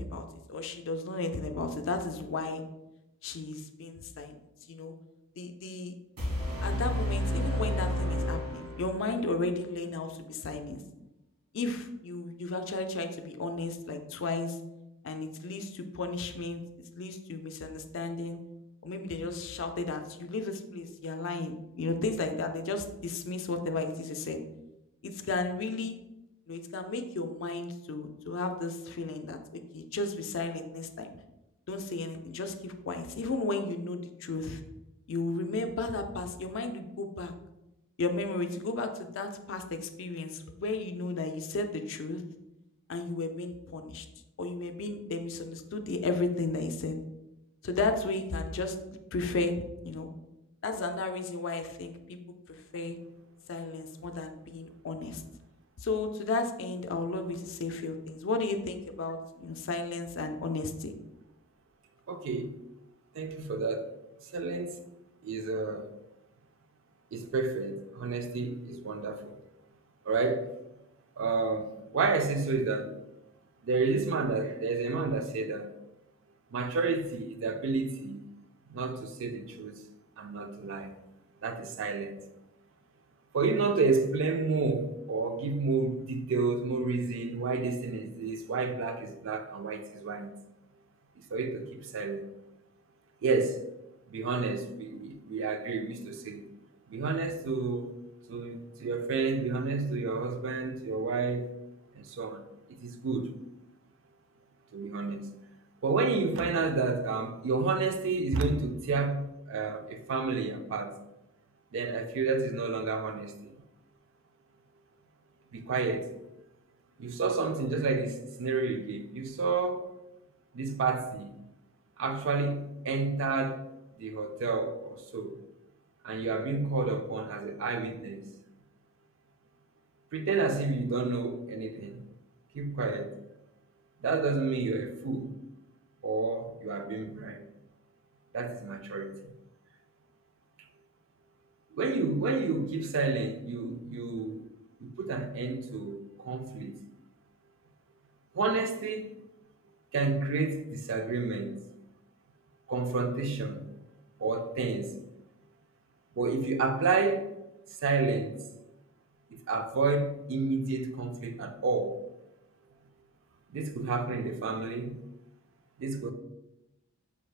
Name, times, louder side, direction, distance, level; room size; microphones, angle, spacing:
voice 1, 0.0-2.6 3.2-4.4 4.7-4.9 5.4-5.9 6.6-10.8 11.5-14.6 15.0-16.6 17.0-18.4 18.8-24.4 25.0-26.0 26.5-31.1 31.7-34.6 35.1-37.3 38.0-42.2 42.9-44.0 44.4-47.0 47.6-50.1 50.6-52.2 52.5-53.0 53.5-55.2 55.8-60.9, left 3 dB, 60° left, 0.4 m, -34 dB
sound 1, 6.2-9.2, equal, 90° right, 1.5 m, -30 dB
voice 2, 62.1-62.6 63.1-63.9 64.3-64.8 65.2-65.9 67.1-69.4 70.1-70.5 71.2-72.9 73.6-75.7 76.5-78.2 78.7-79.8 80.2-80.9 81.4-82.1 83.3-90.3 91.3-92.2 93.2-93.6 94.1-96.4 96.9-97.9 98.3-101.5 101.9-102.4 102.7-103.3 104.7-105.2 105.8-110.9 111.7-113.5 115.5-116.1 117.0-119.8 120.5-121.3 122.0-123.6 124.0-125.4 126.0-128.2 130.1-132.0 132.5-133.1 134.0-135.3 136.0-137.4 138.3-139.3 141.7-144.4 144.8-146.8 148.3-149.1 149.9-151.6 152.7-153.7 154.2-154.9 156.2-157.3 157.8-158.4 159.3-162.0 163.5-165.0 165.8-166.1, right 4 dB, 60° right, 0.4 m, -30 dB
5.4 x 2.4 x 3.2 m
head